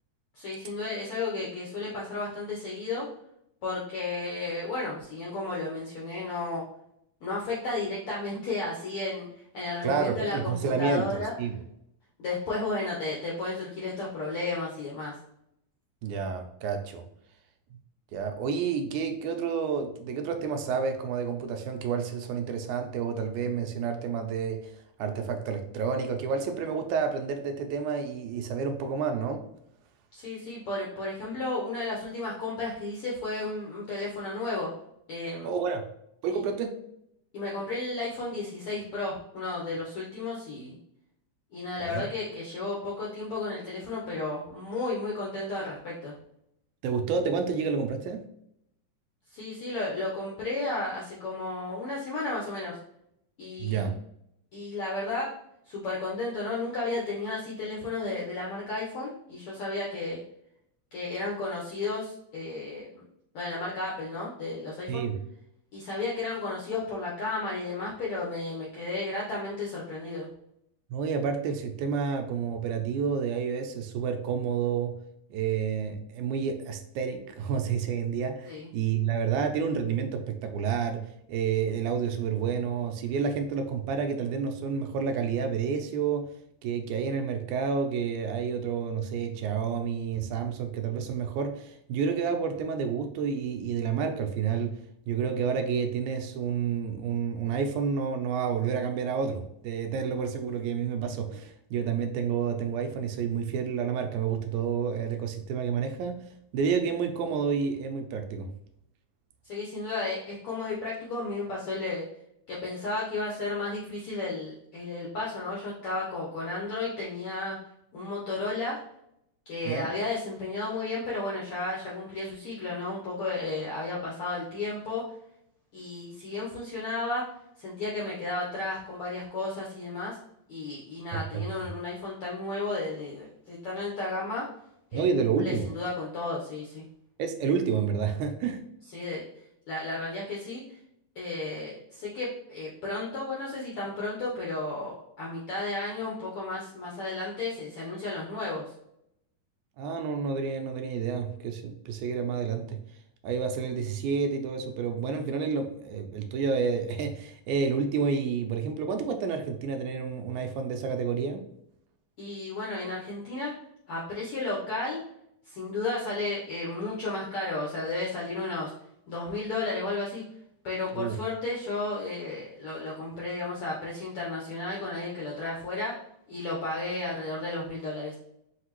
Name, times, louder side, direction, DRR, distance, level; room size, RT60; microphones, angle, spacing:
voice 1, 0.3-3.1 3.6-6.6 7.2-9.3 9.5-11.3 12.2-15.2 30.1-34.7 35.1-35.5 37.3-40.8 41.5-46.1 49.3-52.8 53.4-53.8 54.5-55.3 55.7-60.2 60.9-63.0 63.3-65.0 65.7-70.3 78.5-78.7 109.4-112.1 112.5-117.6 117.9-118.8 119.5-125.1 125.7-127.3 127.6-130.2 130.5-134.5 134.9-135.0 135.4-136.8 138.9-139.2 139.7-140.8 141.1-148.7 162.2-163.5 163.9-165.0 165.4-168.7 169.1-170.3 170.6-176.0 176.3-178.2, left 3 dB, 80° left, -4 dB, 1.2 m, -33 dB
voice 2, 9.8-11.5 16.0-17.1 18.1-24.7 25.0-29.4 35.4-35.9 36.2-36.7 41.8-42.1 46.8-48.2 53.6-53.9 64.9-65.2 70.9-74.9 75.3-81.0 81.3-86.3 86.6-94.8 95.1-106.2 106.5-108.5 119.7-119.9 131.1-131.4 134.9-135.7 137.2-138.6 149.8-152.8 153.2-161.4 170.9-171.2, right 6 dB, 80° right, 5 dB, 1.9 m, -29 dB
5.7 x 2.7 x 2.9 m, 0.75 s
omnidirectional pair, 3.6 m